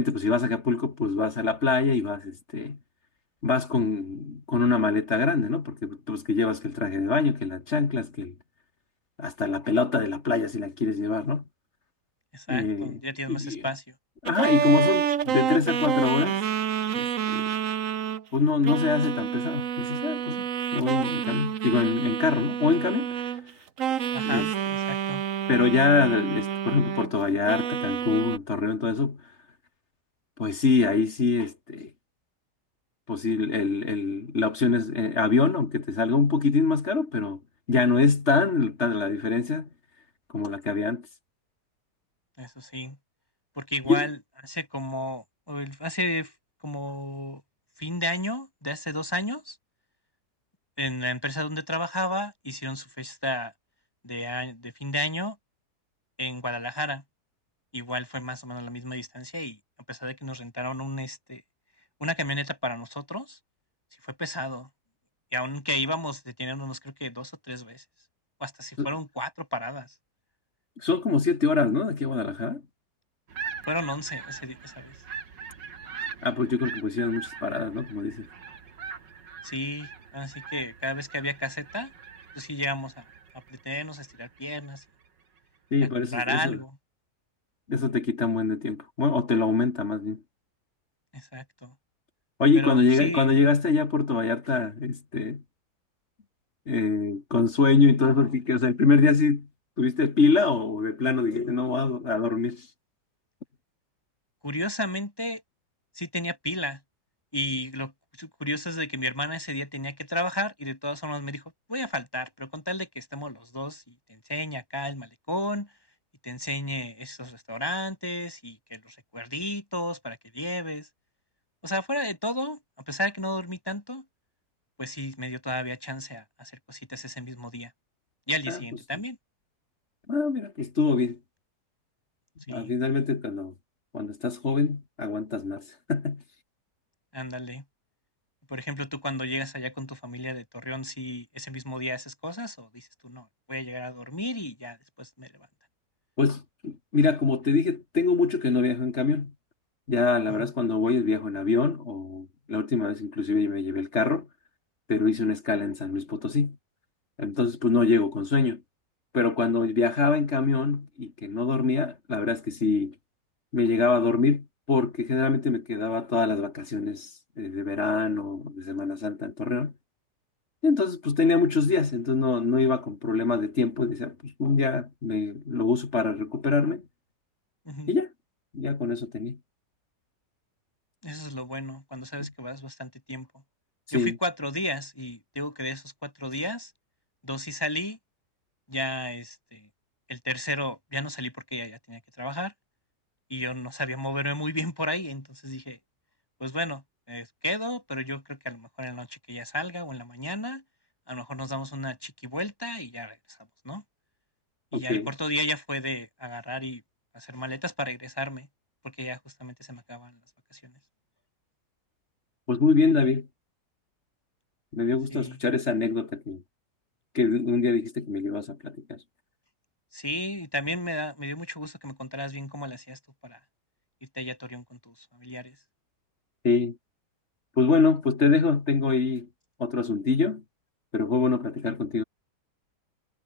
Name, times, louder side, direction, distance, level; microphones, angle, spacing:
voice 1, 0.0-2.8 3.4-8.3 9.2-11.4 12.5-13.0 13.3-13.7 14.2-16.4 16.9-17.5 18.3-20.4 20.7-23.1 24.2-24.5 25.5-29.2 30.4-31.9 33.1-37.4 37.7-39.7 40.3-41.1 43.9-44.1 68.8-68.9 70.8-72.6 76.2-78.3 85.7-86.6 87.7-90.2 92.4-95.4 96.7-99.5 99.8-102.7 128.5-128.6 130.1-131.2 132.5-133.5 133.9-136.2 146.2-149.3 149.9-154.3 154.9-156.6 157.2-158.6 159.1-162.9 163.5-167.1 167.4-169.7 170.6-176.8 177.9-178.1 178.5-179.4 182.2-182.3 183.9-184.2 204.7-205.1 212.5-213.3 214.7-216.4 217.2-219.0 226.4-226.8 227.6-229.3 229.6-230.4 230.9-232.0, left 4 dB, 40° left, 2.0 m, -24 dB
voice 2, 12.3-13.8 24.1-25.2 42.4-43.0 43.6-44.2 44.4-46.3 46.6-47.4 47.8-49.6 50.8-53.5 54.0-55.4 56.2-57.0 57.7-59.6 59.9-61.4 62.0-63.4 64.0-64.7 65.3-67.8 68.4-69.9 73.7-74.9 79.4-81.9 82.3-83.0 83.5-84.8 85.8-86.8 91.1-91.7 92.5-93.3 104.4-105.4 106.0-106.8 107.3-107.9 108.2-111.4 111.7-113.8 114.1-115.7 116.2-120.9 121.6-122.6 122.9-124.0 124.8-127.7 128.3-129.2 132.5-132.7 137.1-137.6 138.5-145.3 150.4-150.5 177.6-177.9 181.0-183.3 183.9-186.7 187.2-188.0 188.7-189.7 190.1-192.5 193.3-195.8 196.4-196.8 197.1-200.6 201.1-203.2 203.6-203.8 204.7-206.8 207.1-208.5 209.0-210.1 210.5-210.7 215.1-215.4 219.9-223.4 224.1-224.9 225.2-225.5, left 1 dB, 10° left, 3.3 m, -33 dB
sound 1, 14.3-18.2 18.6-23.5 23.8-27.1 27.5-28.4, right 9 dB, 55° right, 1.2 m, -28 dB
sound 2, 73.3-84.8, right 6 dB, 85° right, 2.8 m, -41 dB
omnidirectional pair, 1.9 m